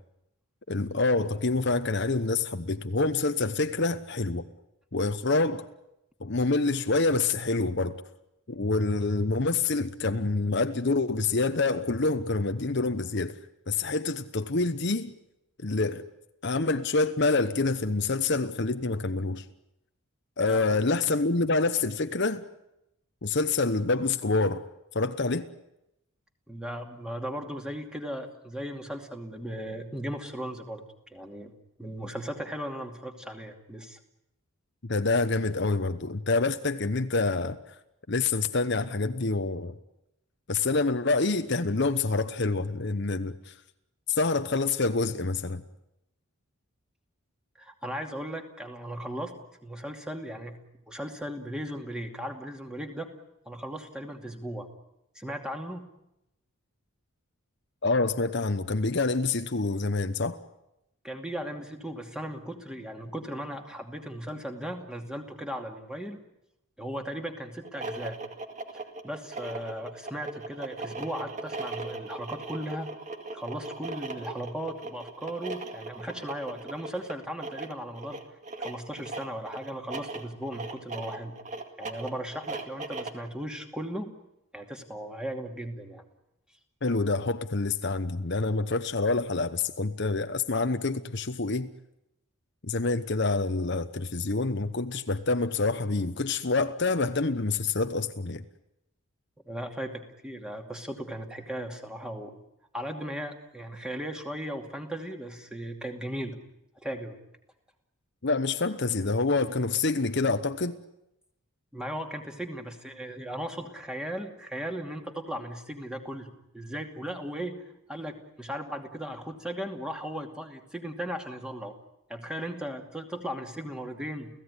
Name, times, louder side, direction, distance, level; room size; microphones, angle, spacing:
voice 1, 0.7-4.4 4.9-5.7 6.2-8.0 8.5-13.4 13.7-15.1 15.6-16.0 16.4-19.4 20.4-22.4 23.2-24.6 24.9-25.5 34.8-37.6 38.1-39.8 40.5-43.5 44.1-45.6 57.8-60.4 86.8-91.7 92.7-98.4 108.2-110.8, left 3 dB, 50° left, 1.0 m, -27 dB
voice 2, 20.5-20.8 26.5-30.8 31.1-31.5 31.8-34.0 47.6-49.3 49.6-50.6 50.9-53.1 53.5-54.7 55.1-55.8 61.0-66.2 66.8-68.2 68.7-72.9 73.3-78.2 78.6-81.3 81.8-84.1 84.5-86.0 99.5-102.3 102.7-106.4 106.7-107.2 111.7-121.7 122.1-124.3, equal, 5° right, 2.5 m, -37 dB
sound 1, 67.6-83.3, right 2 dB, 35° right, 2.2 m, -39 dB
30.0 x 16.5 x 9.8 m
head